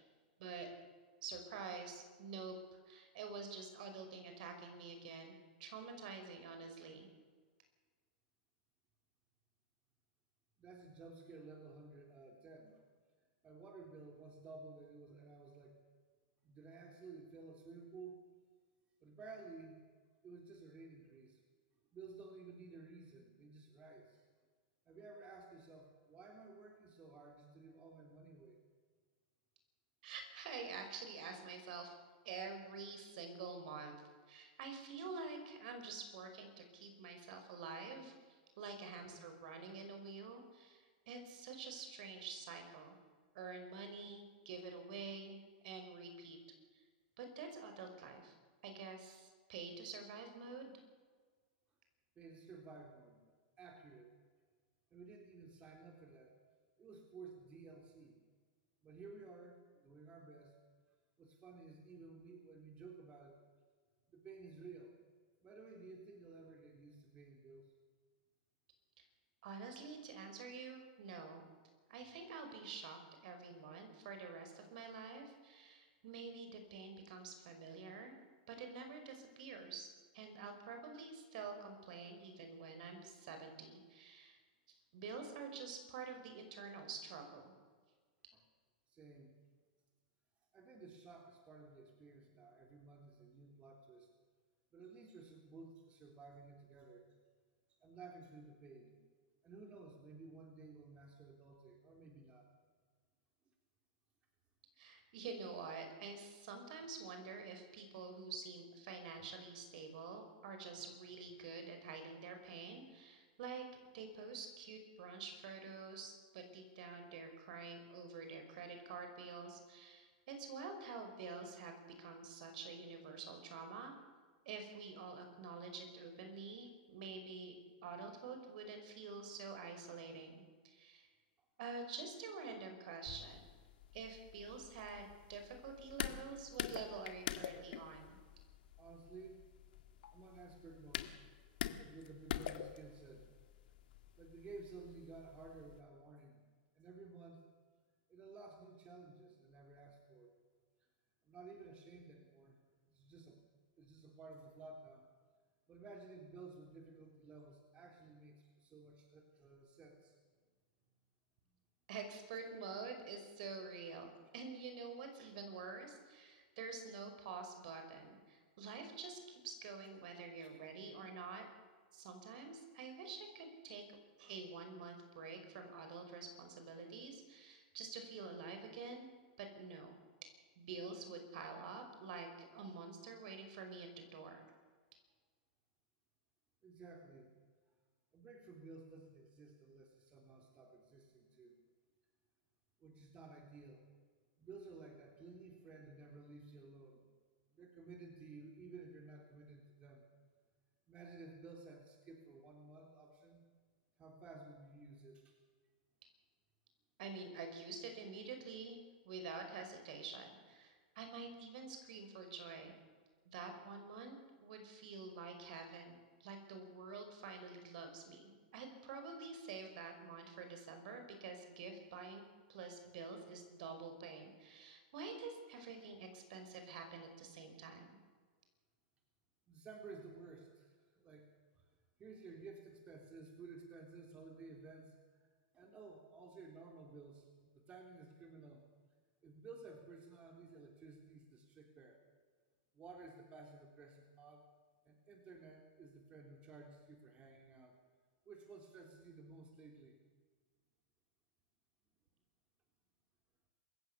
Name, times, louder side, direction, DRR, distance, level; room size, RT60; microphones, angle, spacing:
voice 1, 1.2-7.1 30.0-31.9 32.3-34.0 34.3-43.0 43.3-46.4 47.2-48.3 48.6-50.7 69.4-71.5 71.9-78.1 78.5-79.9 80.1-84.4 84.7-87.5 104.8-113.6 113.9-123.9 124.5-127.6 127.8-131.1 131.6-133.4 133.9-138.2 161.9-171.5 171.9-173.8 174.2-179.1 179.4-179.9 180.6-184.5 207.0-208.8 209.0-212.7 213.3-222.2 222.5-228.0, right 5 dB, 65° right, 6 dB, 5.4 m, -48 dB
voice 2, 10.6-12.8 13.4-15.8 16.4-18.2 19.0-19.8 20.2-21.4 21.9-24.3 24.9-28.6 38.9-39.2 52.2-53.2 53.6-54.2 54.9-56.3 56.8-58.2 58.8-60.6 61.2-63.4 64.1-64.9 65.4-67.7 88.3-88.4 88.9-89.4 90.5-94.1 94.7-97.0 97.8-99.0 99.4-102.5 138.8-139.4 140.1-141.1 141.8-143.3 144.2-146.4 146.7-147.4 148.1-150.3 151.2-152.6 152.9-153.4 153.8-155.1 155.7-160.4 164.2-164.3 170.4-170.5 184.5-184.6 186.6-187.3 188.1-191.6 192.8-193.9 194.4-197.0 197.5-200.1 200.9-203.4 204.0-205.4 229.5-231.3 231.6-231.7 232.0-235.3 235.5-238.7 239.2-242.0 242.7-244.4 244.8-247.8 248.3-250.0, right 4 dB, 25° right, 2 dB, 3.8 m, -55 dB
sound 1, 133.1-145.8, left 11 dB, 75° left, 1.8 m, -47 dB
27.0 x 16.0 x 7.1 m, 1.5 s
hypercardioid pair, 135°, 5 cm